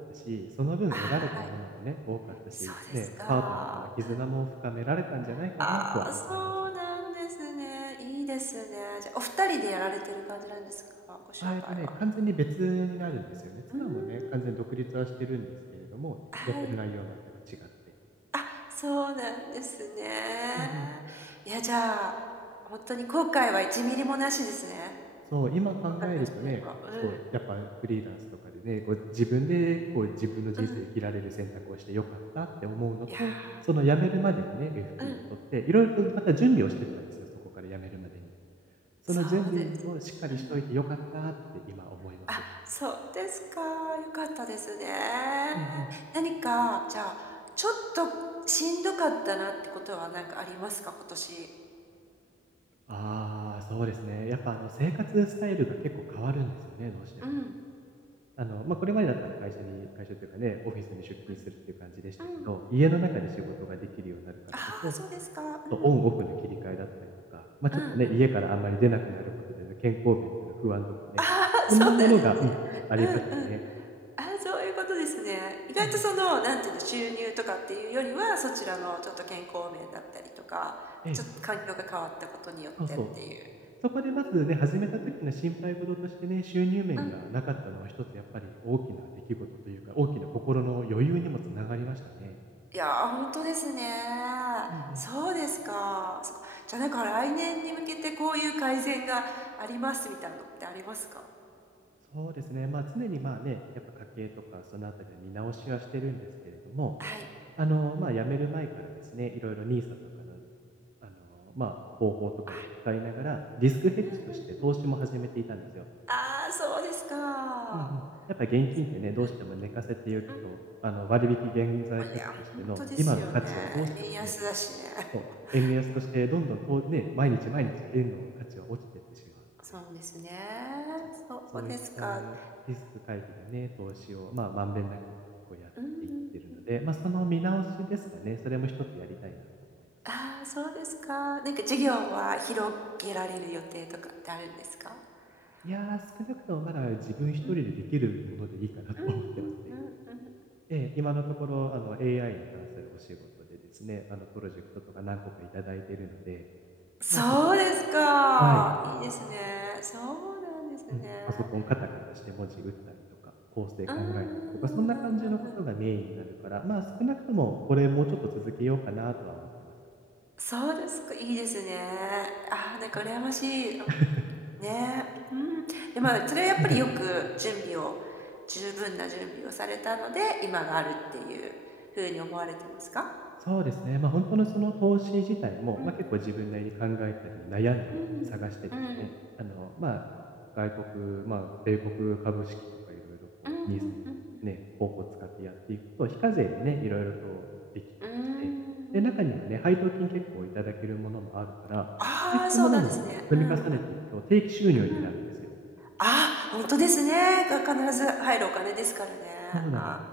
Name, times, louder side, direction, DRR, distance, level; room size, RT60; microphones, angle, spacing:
voice 1, 0.1-2.2 2.5-6.4 11.4-16.2 16.4-17.2 17.5-17.6 20.5-20.9 25.3-26.6 27.0-27.2 27.5-28.2 28.5-33.3 33.7-35.2 35.5-37.0 37.5-38.3 39.1-42.3 45.5-45.9 52.9-55.7 56.1-57.1 58.4-61.4 61.8-62.2 62.4-64.3 64.8-64.9 65.7-66.9 67.3-69.3 69.6-71.2 71.7-72.5 72.9-73.1 73.4-73.6 75.8-75.9 81.0-81.2 82.8-83.1 83.9-84.9 85.2-89.4 89.7-92.4 94.7-95.0 102.1-103.6 104.2-106.2 106.4-106.9 107.6-109.9 110.2-110.4 111.0-111.8 112.0-112.6 112.8-114.0 114.3-115.8 117.7-118.0 118.4-120.6 120.8-122.0 122.6-123.9 124.2-124.3 125.1-125.2 125.5-128.3 128.6-128.8 131.5-132.4 132.7-132.8 133.1-135.0 135.5-135.7 136.4-139.4 145.6-149.5 150.7-153.2 153.5-154.6 155.0-156.4 157.1-157.2 158.4-158.6 160.9-161.8 162.3-162.9 163.6-164.3 164.6-169.5 173.9-174.1 176.6-176.8 183.5-188.0 188.4-188.6 189.0-189.1 189.4-190.0 190.5-192.5 192.9-194.0 194.4-195.0 195.4-197.5 198.4-198.5 198.9-201.9 202.5-202.9 203.3-203.8 204.1-205.3 209.5-210.0, right 3 dB, 40° right, 8 dB, 0.5 m, -30 dB
voice 2, 0.9-1.5 2.6-4.2 5.6-10.8 11.1-11.7 13.7-14.6 16.3-16.8 18.3-22.1 22.6-24.9 26.1-27.2 30.6-30.8 33.1-33.6 35.0-35.2 39.1-39.6 40.3-40.6 42.3-48.1 48.5-51.5 57.2-57.5 61.3-61.4 62.2-62.5 64.5-65.9 67.7-67.9 71.2-72.2 73.0-73.5 74.2-80.2 80.5-82.1 82.4-83.4 83.9-84.5 85.1-85.2 87.0-87.1 92.7-101.1 107.0-107.3 112.5-112.7 114.0-114.4 116.1-117.9 120.3-120.4 122.0-125.1 125.5-126.0 127.6-127.7 129.7-132.5 135.8-136.6 140.0-142.7 143.0-144.0 144.2-145.0 147.4-147.5 149.0-150.3 157.0-161.5 163.9-165.5 170.4-173.9 174.6-181.5 181.9-183.1 185.8-185.9 187.9-188.3 188.7-189.1 193.4-194.2 198.0-199.3 202.0-203.6 204.8-205.1 206.0-210.0, right 1 dB, 15° right, 6 dB, 0.9 m, -32 dB
15.0 x 10.5 x 6.7 m, 2.7 s
head